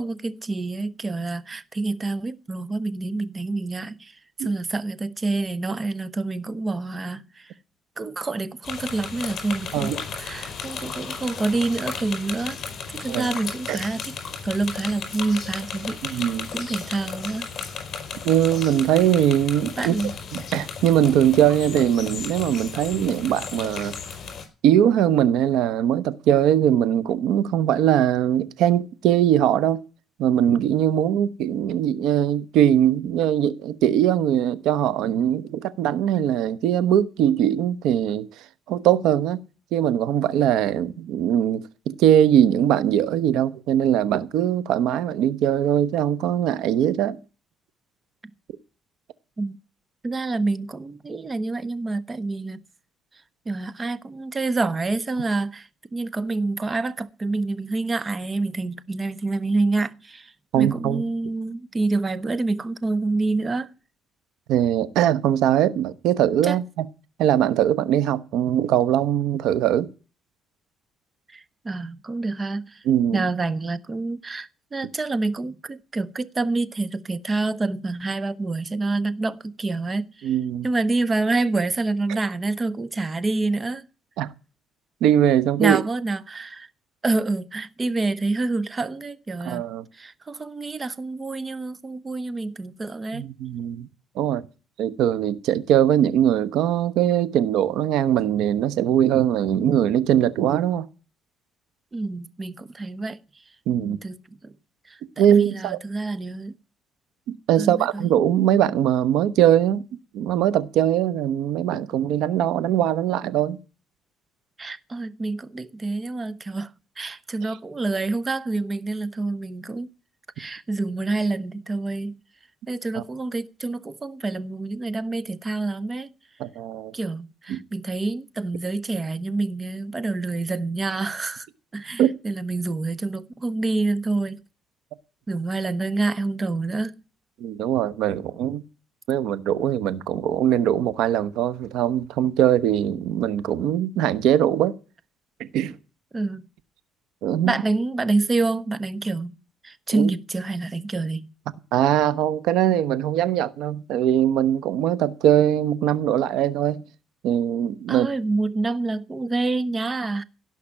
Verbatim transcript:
không có kiên trì ấy, kiểu là thấy người ta whip pro quá mình đến mình đánh mình ngại, xong là sợ người ta chê này nọ nên là thôi mình cũng bỏ à. Cũng hội đấy cũng không thân lắm nên là thôi mình Ờ, cũng cũng, cũng, cũng không có đi nữa cùng nữa. Thế thực ra mình cũng khá là thích cầu lông, khá là vui, khá là thú vị, cũng thể thao nữa. như mình thấy thì Bạn như mình thường chơi nha, thì mình nếu mà mình thấy những bạn mà yếu hơn mình hay là mới tập chơi ấy, thì mình cũng không phải là khen chê gì họ đâu, mà mình kiểu như muốn kiểu gì, ờ, truyền ờ, gì- chỉ cho người cho họ những cái cách đánh hay là cái bước di chuyển thì có tốt hơn á, chứ mình cũng không phải là ừm, chê gì những bạn dở gì đâu, cho nên là bạn cứ thoải mái bạn đi chơi thôi chứ không có ngại gì hết á. ừ, thực ra là mình cũng nghĩ là như vậy, nhưng mà tại vì là kiểu là ai cũng chơi giỏi ấy, xong là tự nhiên có mình có ai bắt cặp với mình thì mình hơi ngại ấy. Mình thành mình ra mình thành ra mình hơi ngại, mình Không, cũng không đi được vài bữa thì mình cũng thôi không đi nữa. thì không sao hết, bạn cứ thử á. Chắc Hay là bạn thử bạn đi học cầu lông thử thử. à, cũng được ha, Ừ. nào rảnh là cũng à, chắc là mình cũng cứ kiểu quyết tâm đi thể dục thể thao tuần khoảng hai ba buổi cho nó năng động các kiểu ấy, Ừ. nhưng mà đi vào hai buổi sau là nó nản nên thôi cũng chả đi nữa. À, đi về xong cái Nào bị có nào ừ, ừ, đi về thấy hơi hụt hẫng ấy, kiểu là ờ, không không nghĩ là không vui, nhưng không vui như mình tưởng tượng ừ, ấy. đúng rồi, thì thường thì chạy chơi với những người có cái trình độ nó ngang mình thì nó sẽ vui hơn là những người nó chênh lệch quá, đúng không? Ừ, mình cũng thấy vậy. Ừ. Thực, Tại vì Thế là sao, thực ra là nếu ờ, ừ, sao bạn bạn không nói rủ mấy bạn mà mới chơi á, mới mới tập chơi á, rồi mấy bạn cùng đi đánh đo đánh qua đánh lại thôi. ôi mình cũng định thế, nhưng mà kiểu chúng nó cũng lười không khác gì mình nên là thôi mình cũng rủ một hai lần thì thôi. Nên chúng nó Ờ, cũng không thấy, chúng nó cũng không phải là một những người đam mê thể thao lắm ấy, ờ, kiểu mình thấy tầm giới trẻ như mình ấy, bắt đầu lười dần nha. Nên là mình rủ thì chúng nó cũng không đi nên thôi, rủ hai lần hơi ngại không rủ nữa. ừ, đúng rồi, mình cũng nếu mà mình rủ thì mình cũng cũng nên rủ một hai lần thôi, không không chơi thì mình cũng hạn chế rủ bớt. Ừ. Ừ. bạn đánh bạn đánh siêu không, bạn đánh kiểu chuyên nghiệp chưa hay là đánh kiểu gì? À không, cái đó thì mình không dám nhận đâu, tại vì mình cũng mới tập chơi một năm đổ lại đây thôi, thì mình Ôi một năm là cũng ghê nha.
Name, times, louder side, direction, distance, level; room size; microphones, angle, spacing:
voice 1, 0.0-7.5 8.0-9.9 10.2-12.6 12.9-14.1 14.4-16.2 16.5-17.5 19.8-20.1 49.4-49.6 50.0-52.6 53.4-63.7 66.4-66.6 71.3-72.8 73.1-80.3 80.6-83.9 85.6-86.7 87.0-89.7 89.9-93.2 101.9-103.2 103.8-104.5 104.9-106.5 107.6-108.1 114.6-116.7 117.0-119.9 120.4-122.1 122.7-126.1 126.9-131.5 131.7-134.4 135.3-137.0 146.1-146.4 147.4-149.3 149.6-151.3 157.9-160.2, right 3 dB, 25° right, 1.0 m, -27 dB
sound 1, 8.6-24.5, left 5 dB, 55° left, 4.8 m, -34 dB
voice 2, 16.0-16.5 18.2-20.0 20.3-23.9 24.6-29.8 30.2-38.3 38.7-39.4 39.7-47.2 60.5-61.0 64.5-66.9 67.2-69.9 72.9-73.3 80.2-80.7 84.2-84.3 85.0-85.8 89.4-89.8 93.1-93.9 94.2-94.4 94.8-100.9 103.7-104.0 105.2-105.8 107.3-109.9 110.1-113.6 122.9-123.0 126.4-126.9 127.5-127.6 132.0-132.1 137.4-138.6 139.1-144.7 145.4-145.7 147.2-147.5 149.9-150.1 151.7-156.8 157.2-158.1, right 10 dB, 80° right, 1.0 m, -21 dB
17.0 x 5.9 x 10.0 m
cardioid pair, 100°, 0 cm